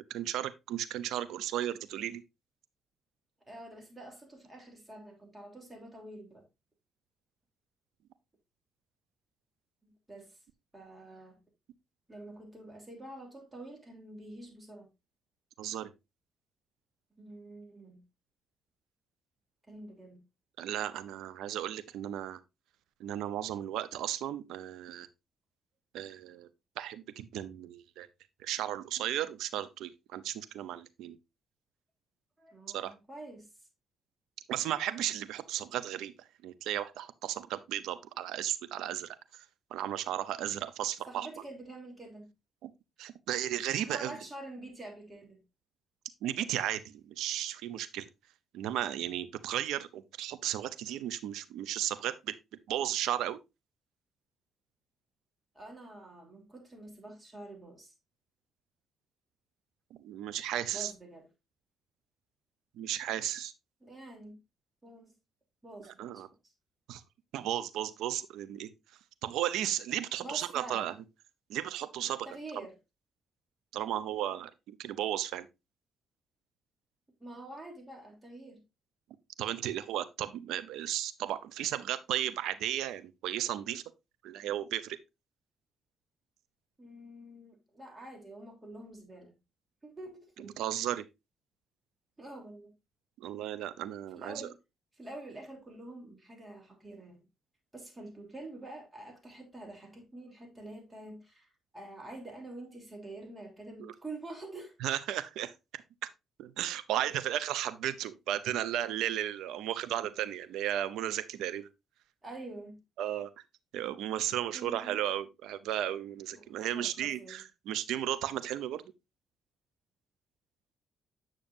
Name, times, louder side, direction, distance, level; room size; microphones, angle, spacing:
voice 1, 0.0-2.2 15.6-15.9 20.6-22.4 23.0-25.1 25.9-26.5 26.8-28.1 28.4-31.2 32.7-32.9 34.5-36.1 36.4-39.2 39.7-41.3 42.6-42.7 43.0-44.1 46.2-48.1 48.5-52.4 52.7-53.4 60.0-60.9 62.8-63.5 66.0-66.3 66.9-67.0 67.3-68.7 69.2-70.9 71.5-72.3 73.7-75.5 79.4-83.8 84.2-85.0 90.4-91.0 93.2-94.5 103.8-103.9 104.8-106.1 106.4-111.7 113.0-113.3 113.7-118.8, right 11 dB, 90° right, 0.6 m, -34 dB
voice 2, 3.5-6.5 9.8-10.4 10.7-11.4 12.1-14.9 17.2-18.0 19.7-20.2 32.4-33.5 41.1-42.3 43.8-45.4 55.5-57.9 60.7-61.3 63.8-64.4 64.8-65.1 65.6-66.5 70.2-70.9 72.2-72.8 77.2-78.6 86.8-89.4 89.8-90.5 92.2-92.7 94.1-94.6 95.0-97.3 97.7-104.7 112.2-112.8 114.5-115.0 116.3-117.4, right 2 dB, 20° right, 3.2 m, -47 dB
8.9 x 6.3 x 2.6 m
cardioid pair, 90°, 0 cm